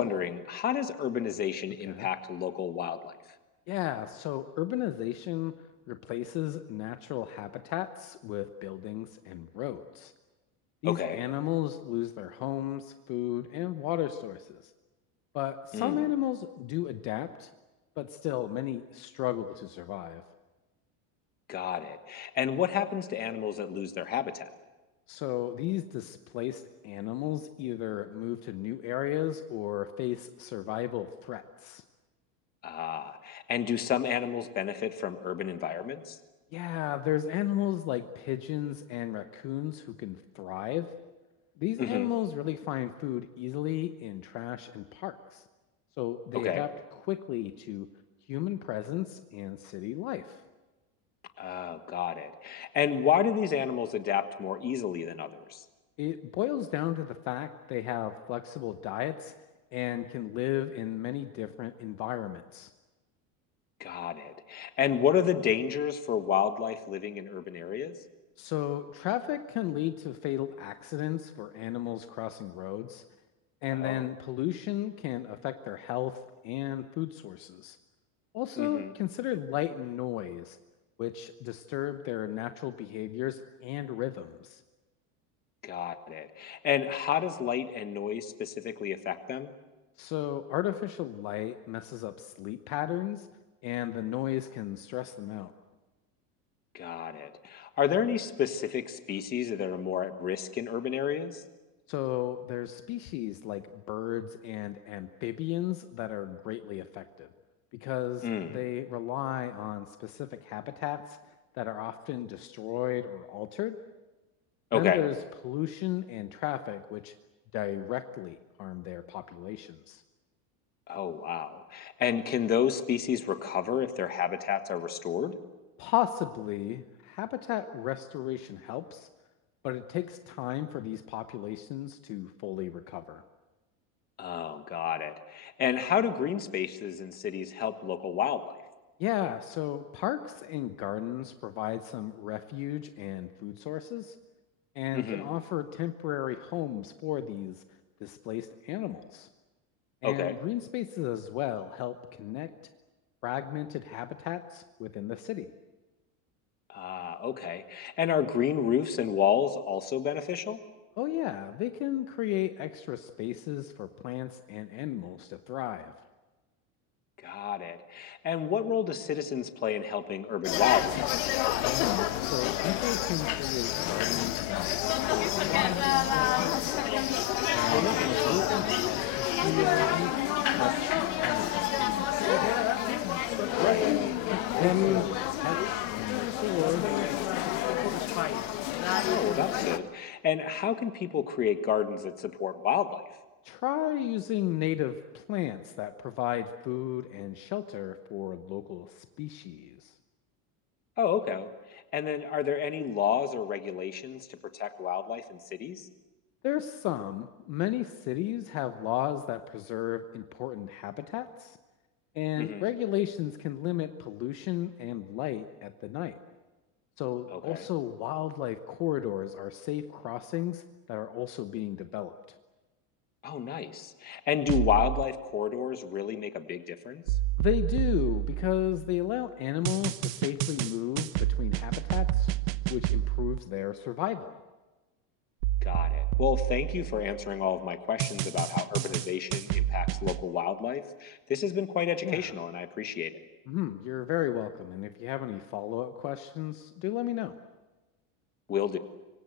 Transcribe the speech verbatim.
Wondering, how does urbanization Okay. impact local wildlife? Yeah, so urbanization replaces natural habitats with buildings and roads. These Okay. animals lose their homes, food, and water sources. But some Mm, animals do adapt, but still, many struggle to survive. got it. And what happens to animals that lose their habitat? So these displaced animals either move to new areas or face survival threats. Ah, and do some animals benefit from urban environments? Yeah, there's animals like pigeons and raccoons who can thrive. These Hmm. animals really find food easily in trash and parks. So they Okay. adapt quickly to human presence and city life. Oh, got it. And why do these animals adapt more easily than others? It boils down to the fact they have flexible diets and can live in many different environments. Got it. And what are the dangers for wildlife living in urban areas? So, traffic can lead to fatal accidents for animals crossing roads, and then Oh. pollution can affect their health and food sources. Also, Hmm. consider light and noise, which disturb their natural behaviors and rhythms. Got it. And how does light and noise specifically affect them? So, artificial light messes up sleep patterns, and the noise can stress them out. Got it. Are there any specific species that are more at risk in urban areas? So, there's species like birds and amphibians that are greatly affected because Mm, they rely on specific habitats that are often destroyed or altered. Then okay. there's pollution and traffic, which directly harm their populations. Oh, wow. And can those species recover if their habitats are restored? Possibly, habitat restoration helps, but it takes time for these populations to fully recover. Oh, got it. And how do green spaces in cities help local wildlife? Yeah, so parks and gardens provide some refuge and food sources and can Hmm. offer temporary homes for these displaced animals. And Okay. green spaces as well help connect fragmented habitats within the city. Ah, okay. And are green roofs and walls also beneficial? Oh, yeah, they can create extra spaces for plants and animals to thrive. Got it. And what role do citizens play in helping urban wildlife? Yeah, so people can create gardens and support wildlife, and in certain parks, communities help manage wildlife. Right. They use pets and swords to fight. Oh, that's good. And how can people create gardens that support wildlife? Try using native plants that provide food and shelter for local species. Oh, okay. And then are there any laws or regulations to protect wildlife in cities? There's some. Many cities have laws that preserve important habitats, and Hmm. regulations can limit pollution and light at the night. So, Okay. also, wildlife corridors are safe crossings that are also being developed. Oh, nice. And do wildlife corridors really make a big difference? They do because they allow animals to safely move between habitats, which improves their survival. Got it. Well, thank you for answering all of my questions about how urbanization impacts local wildlife. This has been quite Yeah. educational, and I appreciate it. Mhm, you're very welcome. And if you have any follow up questions, do let me know. Will do.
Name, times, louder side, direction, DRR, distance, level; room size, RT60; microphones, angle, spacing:
voice 1, 0.0-3.1 10.8-11.2 15.7-16.0 21.5-24.5 32.6-36.2 41.8-42.1 46.4-46.6 51.4-55.6 63.8-67.9 73.7-74.1 78.6-78.9 85.6-89.5 96.7-101.4 108.2-108.6 114.7-115.0 120.9-125.3 134.2-138.5 144.9-145.3 150.0-150.4 156.7-160.6 167.2-171.0 177.7-178.1 183.5-183.9 189.0-193.0 201.0-205.9 212.4-212.6 217.3-217.6 223.2-227.0 235.6-243.1 248.5-248.8, left 9 dB, 25° left, 10 dB, 1.4 m, -30 dB
voice 2, 3.7-10.1 10.8-14.7 15.3-17.5 18.0-20.2 25.1-31.8 36.5-40.9 41.6-45.4 46.0-46.7 47.0-47.9 48.3-50.4 56.0-59.3 59.7-62.7 68.4-73.0 73.6-77.8 78.3-80.6 81.0-84.6 90.0-93.3 93.6-95.5 101.9-107.3 107.7-111.2 111.5-113.8 114.7-115.2 115.4-117.1 117.5-120.0 125.8-129.1 129.6-133.2 139.0-144.2 144.7-147.6 148.0-149.3 150.0-152.5 153.2-155.5 161.0-165.9 171.6-176.8 177.5-180.2 180.6-182.6 183.6-188.0 193.4-199.9 206.4-211.6 212.1-216.2 217.0-222.2 227.4-232.3 232.7-234.3 242.0-242.3 243.5-247.3, left 14 dB, 45° left, 10 dB, 1.1 m, -34 dB
Bastoners walking through the market, 170.4-189.8, left 14 dB, 60° left, 1.6 m, -28 dB
sound 1, 224.5-225.0 227.1-228.9 229.7-233.4 235.4-237.3 238.0-240.2, right 14 dB, 85° right, 1.2 m, -29 dB
25.5 x 24.5 x 7.9 m, 1.1 s
cardioid pair, 175°, 40 cm